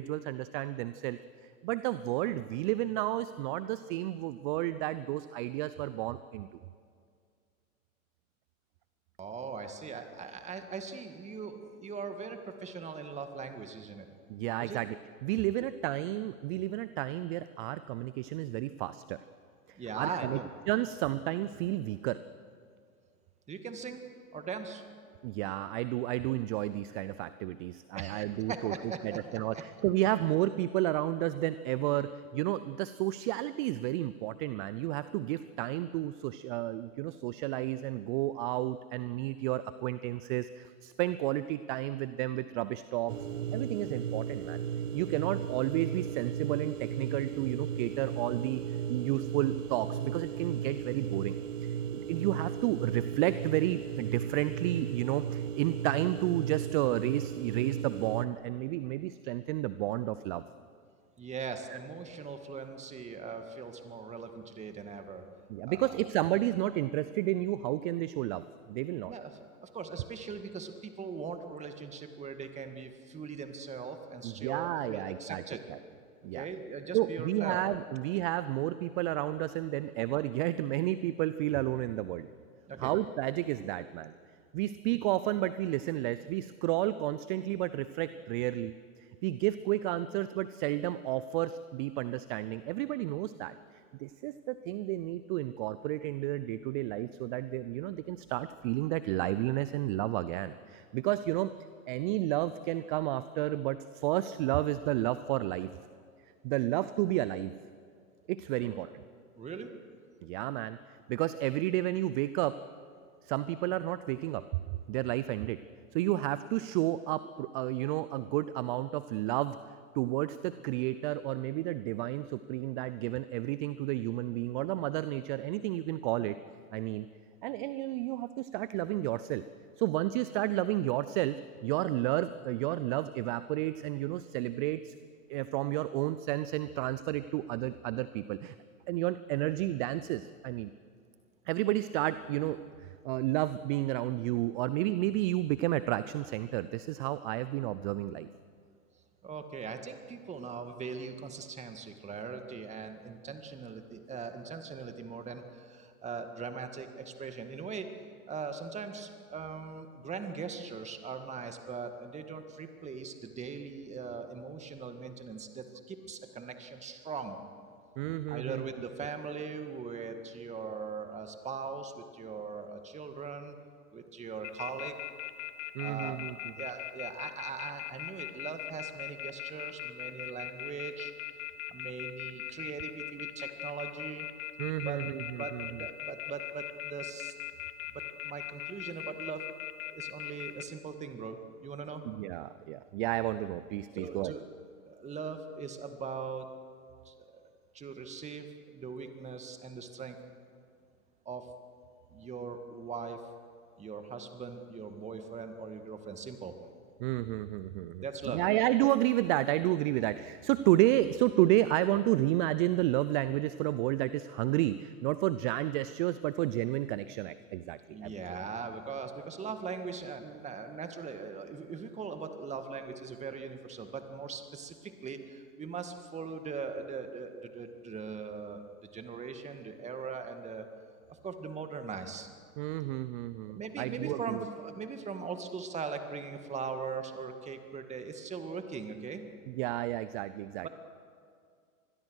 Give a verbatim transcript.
individuals understand themselves. But the world we live in now is not the same w- world that those ideas were born into. Oh, I see. I, I, I I see. You you are very professional in love language, isn't it? Yeah, Is it? exactly. We live in a time we live in a time where our communication is very faster. Yeah, Our I know. connections sometimes feel weaker. You can sing or dance. Yeah, I do I do enjoy these kind of activities. I, I do social setups and all. So we have more people around us than ever. You know, the sociality is very important, man. You have to give time to social, uh, you know, socialize and go out and meet your acquaintances, spend quality time with them with rubbish talks. Everything is important, man. You cannot always be sensible and technical to, you know, cater all the useful talks because it can get very boring. You have to reflect very differently, you know, in time to just uh, raise raise the bond and maybe maybe strengthen the bond of love. Yes, emotional fluency uh, feels more relevant today than ever. Yeah, because if somebody is not interested in you, how can they show love? They will not. Yeah, of of course, especially because people want a relationship where they can be fully themselves and still Yeah, feel yeah, exactly, accepted. exactly. Yeah. Okay, Uh, just So be we yourself. have we have more people around us and than ever, yet many people feel alone in the world. How Okay. tragic is that, man? We speak often, but we listen less. We scroll constantly, but reflect rarely. We give quick answers, but seldom offers deep understanding. Everybody knows that. This is the thing they need to incorporate into their day-to-day life so that they, you know, they can start feeling that liveliness and love again. Because you know, any love can come after, but first love is the love for life, the love to be alive. It's very important. Really? Yeah, man. Because every day when you wake up, some people are not waking up, their life ended. So you have to show up, uh, you know, a good amount of love towards the creator or maybe the divine supreme that given everything to the human being or the mother nature, anything you can call it. I mean, and and you, you have to start loving yourself. So once you start loving yourself, your love uh, your love evaporates and, you know, celebrates uh, from your own sense and transfer it to other other people, and your energy dances. I mean, everybody start, you know, uh, love being around you, or maybe maybe you become attraction center. This is how I have been observing life. Okay, I think people now value consistency, clarity, and intentionality, uh, intentionality more than uh, dramatic expression. In a way, uh, sometimes um, grand gestures are nice, but they don't replace the daily uh, emotional maintenance that keeps a connection strong. Either with the family, with your uh, spouse, with your uh, children, with your colleague. Uh, yeah, yeah, I, I, I I knew it. Love has many gestures, many language, many creativity with technology. But but the- but but but this but my conclusion about love is only a simple thing, bro. You wanna know? Yeah, yeah, yeah. I want to know. Please, please To go to ahead. love is about to receive the weakness and the strength of your wife, your husband, your boyfriend, or your girlfriend. Simple. That's love. Yeah, yeah, I do agree with that. I do agree with that. So today, so today, I want to reimagine the love languages for a world that is hungry, not for grand gestures, but for genuine connection. Ex- Exactly. I would say. Yeah, because because love language uh, na- naturally, uh, if, if we call about love language is very universal, but more specifically, we must follow the the the, the, the, the, the generation, the era, and the, of course the modernized. Hmm. Maybe I maybe do agree from with. maybe from old school style like bringing flowers or cake per day, it's still working, okay? Yeah, yeah, exactly, exactly. But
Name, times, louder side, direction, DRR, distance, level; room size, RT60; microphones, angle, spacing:
voice 1, 0.0-6.5 14.3-14.9 15.2-19.2 19.7-20.4 20.7-22.2 25.2-28.7 29.0-43.1 43.5-44.6 44.9-51.8 52.1-60.4 61.7-61.8 65.5-69.1 74.2-75.4 75.7-75.8 76.2-76.5 76.9-82.3 82.8-84.1 84.5-93.6 94.0-101.5 101.9-105.7 106.4-107.5 108.3-109.0 110.2-112.6 113.2-114.4 114.9-115.6 115.9-119.6 119.9-126.4 126.7-127.1 127.4-129.4 129.8-134.9 135.3-138.5 138.9-140.7 141.5-148.3 168.0-168.6 175.7-176.5 184.6-185.8 192.0-194.3 207.0-208.0 208.3-218.2 232.6-234.5 239.5-240.7, right 16 dB, 35° right, 15 dB, 0.6 m, -31 dB
voice 2, 9.2-14.1 14.6-14.8 15.6-15.7 19.8-20.5 23.5-24.9 27.9-29.6 61.2-65.3 65.7-66.0 69.0-69.3 69.6-75.6 76.3-77.6 82.7-82.9 108.6-108.8 109.4-109.7 149.2-157.9 158.3-167.4 168.3-173.6 173.9-175.0 175.8-176.2 176.6-181.1 181.7-184.3 184.8-187.3 187.9-189.4 189.9-192.0 193.9-194.5 194.9-196.6 197.1-197.4 197.7-200.2 201.3-201.5 202.1-203.3 203.8-206.5 208.0-208.4 217.9-230.7 231.1-232.3 233.5-239.2 240.6-240.7, right 5 dB, 15° right, 7 dB, 2.0 m, -40 dB
sound 1, 43.1-58.3, right 9 dB, 65° right, 1.2 m, -35 dB
sound 2, 174.4-190.6, left 19 dB, 35° left, 1.1 m, -39 dB
26.0 x 21.0 x 6.5 m, 2.2 s
hypercardioid pair, 120°, 42 cm